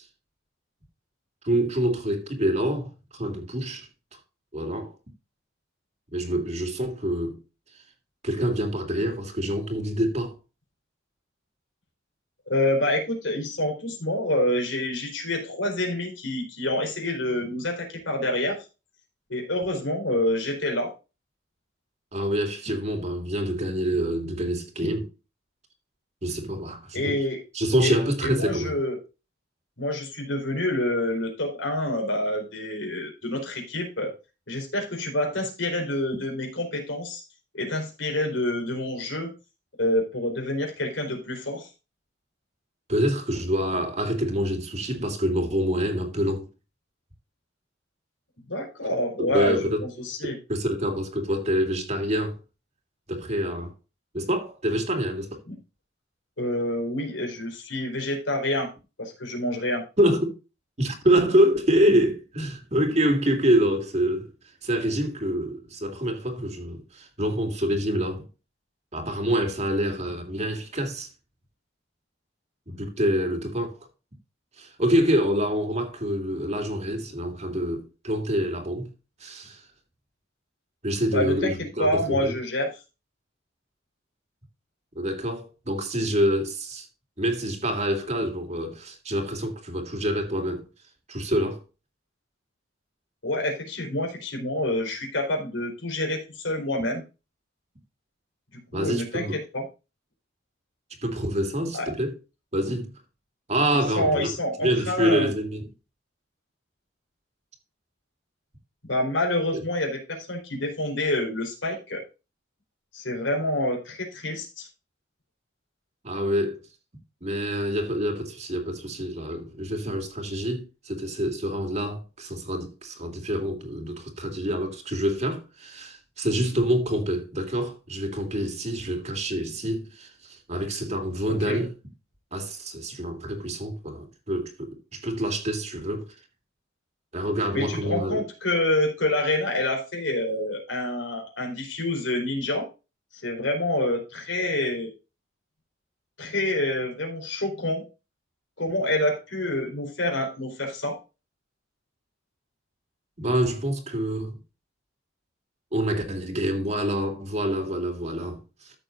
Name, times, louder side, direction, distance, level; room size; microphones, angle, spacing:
voice 1, 1.4-2.9 3.2-3.9 4.5-4.9 6.1-7.4 8.2-10.4 22.1-25.1 26.2-27.2 27.5-28.8 42.9-46.5 49.2-49.8 50.5-52.4 53.1-53.7 54.1-55.4 60.0-60.3 60.8-64.3 64.6-68.3 68.9-71.1 72.7-73.8 74.6-78.9 79.2-79.6 80.8-82.3 85.0-86.9 87.2-90.6 91.1-91.6 98.7-99.3 101.0-102.1 102.5-102.9 103.5-104.3 104.6-105.7 109.5-109.6 116.0-116.6 117.2-131.7 132.3-136.0 137.1-138.2 153.2-154.4 155.7-158.4, equal, 35° right, 2.3 m, -26 dB
voice 2, 12.5-18.6 19.3-20.9 26.9-27.4 27.8-28.0 28.2-29.0 29.8-34.1 34.5-37.2 37.5-39.3 39.8-41.7 48.5-50.4 55.5-55.6 56.4-58.7 59.0-59.8 81.1-81.5 81.8-82.7 93.2-97.0 98.7-99.6 101.7-101.9 103.9-105.3 108.9-112.0 112.9-114.7 131.4-131.7 137.5-142.7 143.2-144.9 146.2-147.8 148.6-151.0, left 1 dB, 85° left, 4.3 m, -27 dB
14.0 x 6.7 x 2.6 m
head